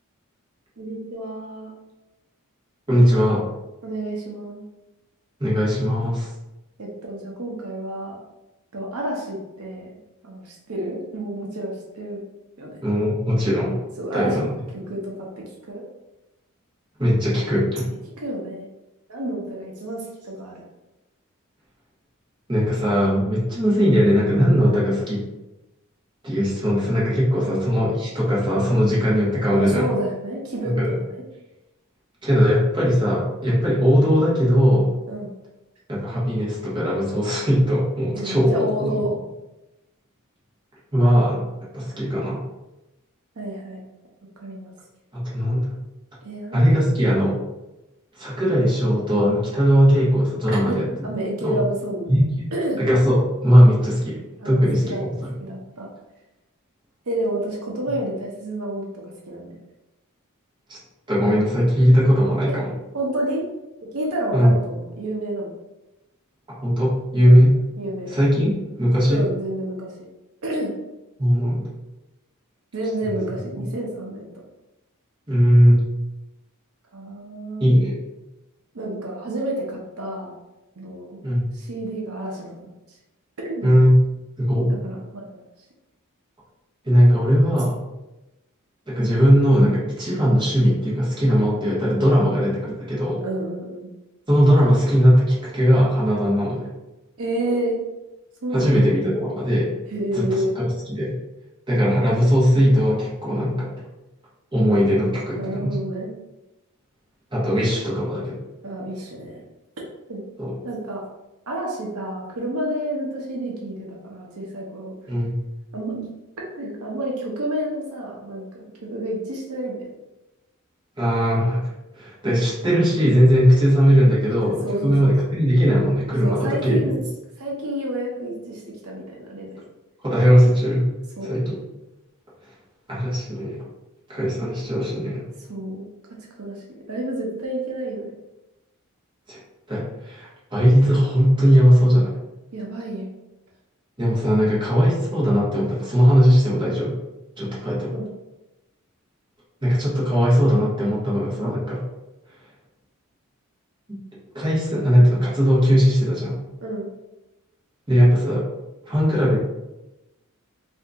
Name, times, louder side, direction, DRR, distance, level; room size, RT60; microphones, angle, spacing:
voice 1, 0.8-1.7 3.8-4.6 6.8-8.2 8.7-9.9 10.2-12.2 12.6-12.8 14.0-14.5 14.9-15.9 18.2-18.7 19.1-20.6 27.4-27.6 29.5-31.2 35.1-35.3 38.1-39.1 43.4-43.8 44.4-44.7 46.2-46.9 50.5-52.1 52.5-52.8 54.4-55.0 55.4-55.9 57.1-59.5 62.5-62.6 62.9-63.5 63.9-65.5 67.2-67.4 67.8-68.1 69.1-69.9 70.4-70.7 72.7-74.3 76.9-77.8 78.7-80.3 80.8-81.2 81.5-82.7 83.4-83.7 84.7-85.4 93.2-93.9 97.2-97.8 98.4-99.0 99.9-100.7 105.3-106.1 108.6-109.4 110.1-110.2 110.6-111.0 111.5-114.9 115.7-116.0 116.6-119.9 124.4-125.1 126.1-127.0 127.4-129.6 131.2-131.3 135.5-135.9 136.2-138.0 142.5-143.1 147.9-148.1 156.6-156.9, right 1 dB, 85° right, -2 dB, 0.7 m, -29 dB
voice 2, 2.9-3.4 5.4-6.3 12.8-13.8 14.1-14.5 17.0-17.8 22.5-25.2 26.2-29.9 30.6-31.0 32.2-34.9 35.9-38.9 40.9-41.4 41.7-42.4 45.1-45.8 46.5-47.3 48.2-51.1 51.4-51.6 52.1-52.5 52.8-55.3 60.7-60.8 61.1-62.7 64.3-64.5 66.5-67.5 68.1-69.2 71.2-71.6 73.6-73.7 75.3-75.8 77.6-77.9 81.2-81.5 83.6-84.0 84.4-84.7 86.8-87.8 88.9-93.2 94.3-96.7 98.5-99.7 100.1-100.4 100.9-101.1 101.7-103.7 104.5-105.8 107.3-108.4 110.4-110.5 115.1-115.3 121.0-126.9 130.0-130.9 131.3-131.6 132.9-133.6 134.1-135.3 139.3-139.4 139.7-142.1 144.0-147.0 147.4-148.0 149.6-151.8 154.3-156.4 157.9-158.4 158.9-159.4, equal, 20° right, -7 dB, 1.1 m, -19 dB
2.8 x 2.6 x 3.4 m, 0.99 s
head